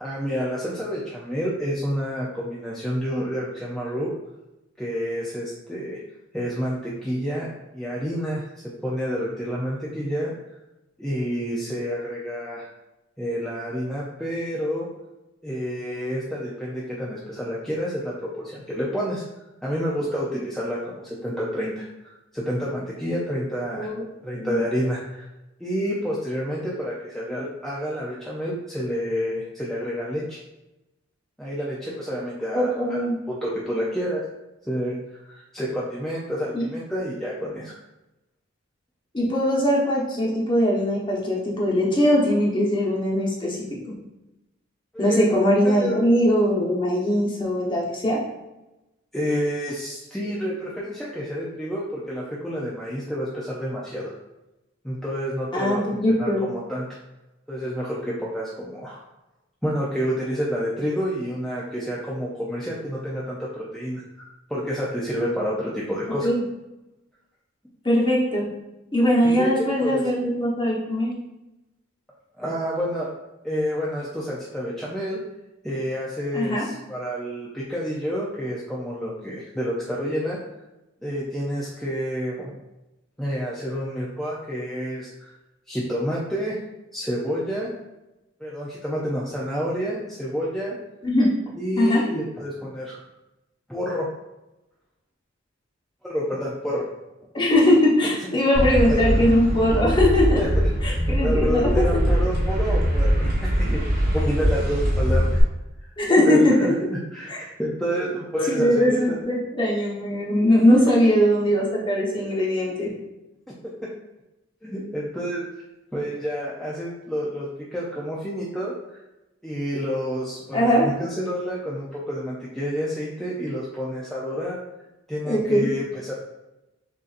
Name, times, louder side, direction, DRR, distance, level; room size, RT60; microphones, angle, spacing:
voice 1, 0.0-4.1 4.8-6.0 6.3-7.5 7.7-8.5 8.8-10.3 11.0-12.7 13.2-14.9 15.4-19.2 19.6-23.9 24.2-25.2 25.6-30.4 31.4-34.2 34.7-35.0 35.2-37.7 44.9-45.3 45.6-46.0 49.1-54.1 54.8-56.9 57.5-59.0 59.6-66.3 69.2-70.0 72.4-73.1 73.4-75.2 75.6-80.4 81.0-82.5 83.2-85.3 85.7-86.6 86.9-87.7 88.4-90.8 91.6-93.0 93.7-94.1 96.0-96.8 98.9-99.0 100.4-101.0 101.2-103.8 104.1-105.4 106.2-109.2 114.6-115.4 115.9-118.7 119.4-124.6 125.1-126.1, equal, ahead, -7 dB, 0.5 m, -29 dB
voice 2, 32.5-33.2 36.5-36.6 39.1-43.6 45.0-48.2 55.5-56.4 66.2-66.4 67.8-68.4 68.9-71.1 76.3-76.6 91.0-91.3 91.8-92.0 97.3-100.4 101.1-102.0 103.6-103.7 106.0-106.7 107.3-107.4 108.5-112.9 120.5-120.8 125.2-125.7, left 1 dB, 25° left, -5 dB, 1.1 m, -20 dB
sound 1, 98.5-105.4, equal, 50° right, 1.3 m, -22 dB
6.3 x 2.8 x 2.5 m, 0.98 s
head